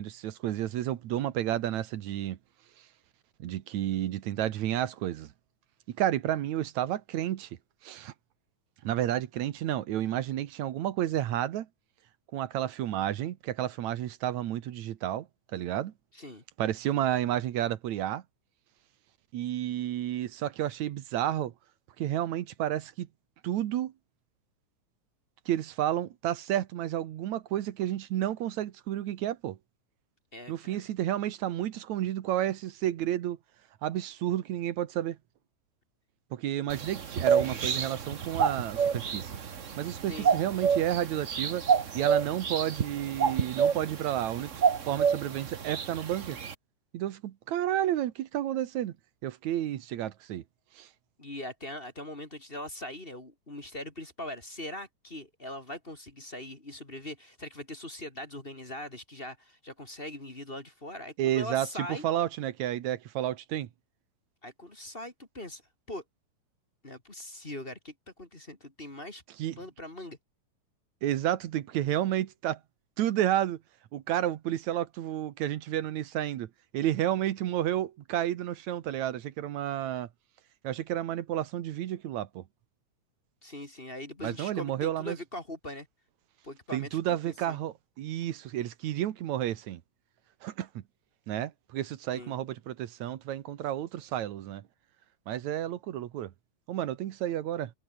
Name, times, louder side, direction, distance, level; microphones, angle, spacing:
voice 1, 0.0-2.4 3.4-5.3 5.9-7.5 7.8-8.1 8.8-11.7 12.3-15.3 15.5-15.9 16.6-18.2 19.3-21.5 22.0-23.1 23.4-23.9 25.5-29.6 30.5-33.4 33.8-35.2 36.3-39.3 39.8-41.7 41.9-46.4 46.9-48.9 49.2-50.4 50.8-50.9 61.2-63.7 69.4-69.6 71.0-72.6 73.0-73.6 73.9-76.5 76.7-80.1 80.6-82.4 84.2-85.2 86.7-89.8 90.4-90.7 91.3-94.6 95.3-96.3 96.7-97.7, right 12 dB, 80° right, 2.5 m, -31 dB
voice 2, 16.1-16.4 30.3-30.9 40.1-40.3 51.2-62.0 64.4-65.6 65.9-66.0 66.8-69.2 69.6-70.2 83.4-85.9 86.4-87.6 92.1-92.3, left 1 dB, 20° left, 2.7 m, -41 dB
sound 1, 36.7-46.5, right 7 dB, 55° right, 0.8 m, -29 dB
omnidirectional pair, 3.3 m